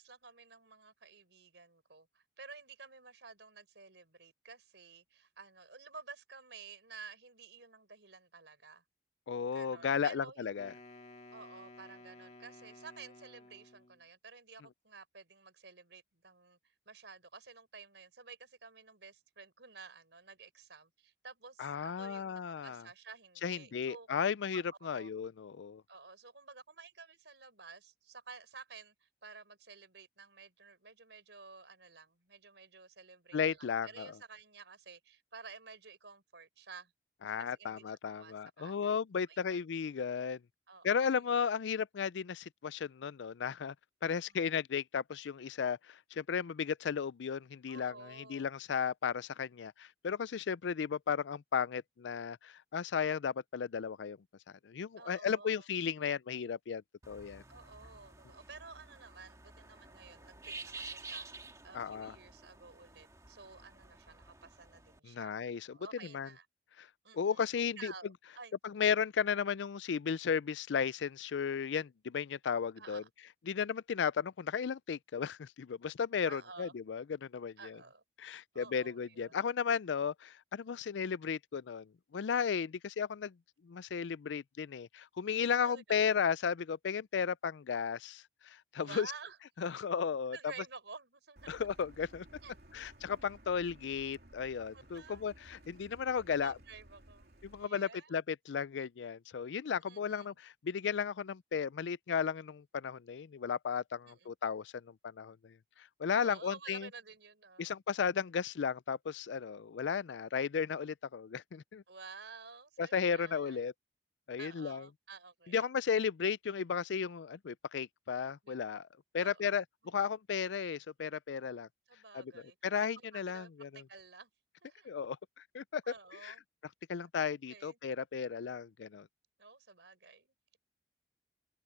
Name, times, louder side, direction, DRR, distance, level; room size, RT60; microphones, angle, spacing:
voice 1, 0.0-8.8 9.5-10.5 11.3-24.1 24.5-24.6 24.9-25.1 25.9-36.9 37.2-39.0 39.3-39.7 40.7-41.4 44.1-44.4 47.7-48.5 55.0-55.6 57.5-65.4 65.7-66.4 67.0-67.5 67.8-68.5 72.8-73.1 76.3-76.7 77.6-78.0 78.5-79.4 85.5-86.2 88.8-89.8 90.3-91.7 92.4-92.8 94.7-95.3 96.2-97.3 97.6-98.1 99.9-100.4 104.1-104.3 106.2-107.7 111.9-113.6 114.4-115.7 118.4-118.5 119.2-119.6 121.9-124.3 124.6-124.9 125.8-126.4 127.2-127.8 129.4-130.6, right 4 dB, 80° right, 4.9 m, -53 dB
voice 2, 9.3-10.7 21.6-22.9 23.4-25.8 33.3-34.1 37.2-40.4 40.8-43.7 44.0-54.2 54.6-57.4 61.7-62.1 65.0-66.3 66.8-66.9 67.1-67.9 68.6-73.0 73.5-77.8 78.2-83.3 83.6-89.1 89.6-90.4 91.5-92.3 92.7-96.6 97.4-106.9 107.6-111.8 112.8-113.7 114.3-114.9 115.5-118.9 119.1-121.7 122.1-122.3 122.6-123.8 124.8-125.2 125.5-125.9 126.2-126.3 126.9-129.1, left 7 dB, 85° left, 0.4 m, -35 dB
Wind instrument woodwind instrument, 10.5-14.0, left 2 dB, 35° left, 2.1 m, -55 dB
sound 1, 57.0-65.0, right 3 dB, 20° right, 2.4 m, -50 dB
Car, 91.4-97.7, right 1 dB, 60° right, 3.1 m, -58 dB
open air
head